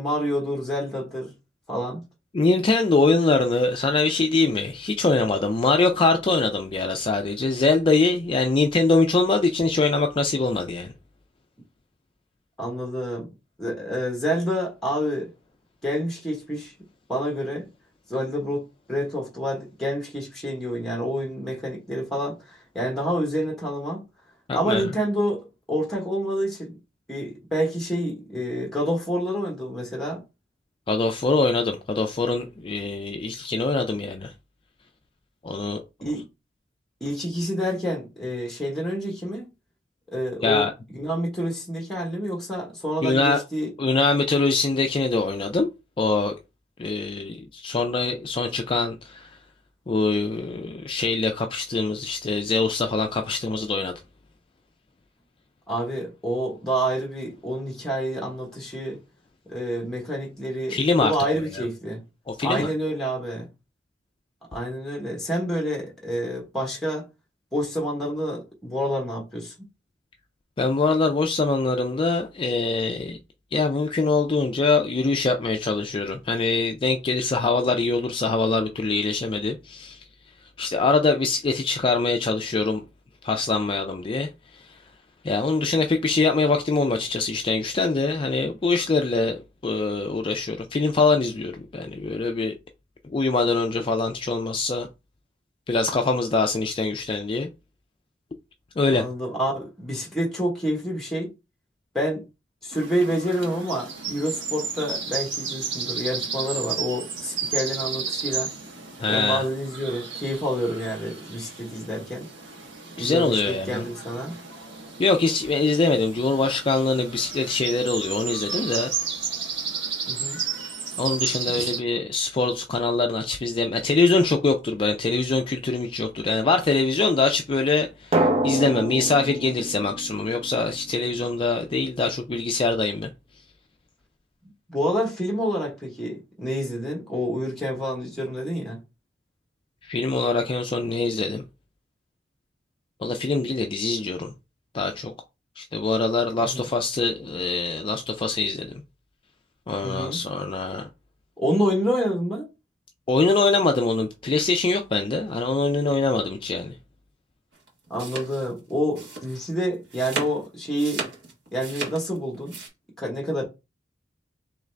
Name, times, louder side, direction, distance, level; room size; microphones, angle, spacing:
voice 1, 0.0-1.3 1.7-2.0 12.6-13.3 13.6-15.3 15.8-16.7 17.1-17.7 18.1-24.0 24.5-26.8 27.1-30.2 36.0-36.3 37.0-39.4 40.1-43.7 55.7-59.0 59.5-62.0 62.4-63.5 64.5-67.1 67.5-69.5 98.9-101.3 101.9-102.2 102.6-108.5 109.1-112.3 113.0-114.4 120.1-120.4 121.4-121.7 134.7-138.8 146.4-146.7 149.8-150.2 151.4-152.5 157.9-161.0 161.5-162.6 163.0-163.5, equal, ahead, 1.0 m, -28 dB
voice 2, 2.3-10.9 24.5-24.9 30.9-34.3 35.4-35.8 40.4-40.7 43.0-43.4 43.8-45.7 46.0-46.4 46.8-49.4 49.9-53.9 60.7-61.1 62.3-62.7 70.6-73.2 73.5-80.0 80.6-82.8 83.2-84.6 85.2-89.4 89.6-92.5 93.1-94.9 95.7-97.5 98.8-99.1 109.0-109.4 113.0-113.8 115.0-118.9 121.0-133.1 139.8-141.4 143.0-144.3 144.7-145.1 145.6-148.7 149.7-150.9 153.1-156.7, left 3 dB, 30° left, 0.4 m, -23 dB
sound 1, 102.7-121.8, right 6 dB, 85° right, 1.2 m, -33 dB
Drum, 128.1-130.8, right 1 dB, 35° right, 0.8 m, -26 dB
sound 2, 157.5-162.7, right 3 dB, 65° right, 1.5 m, -35 dB
3.7 x 3.1 x 3.2 m
head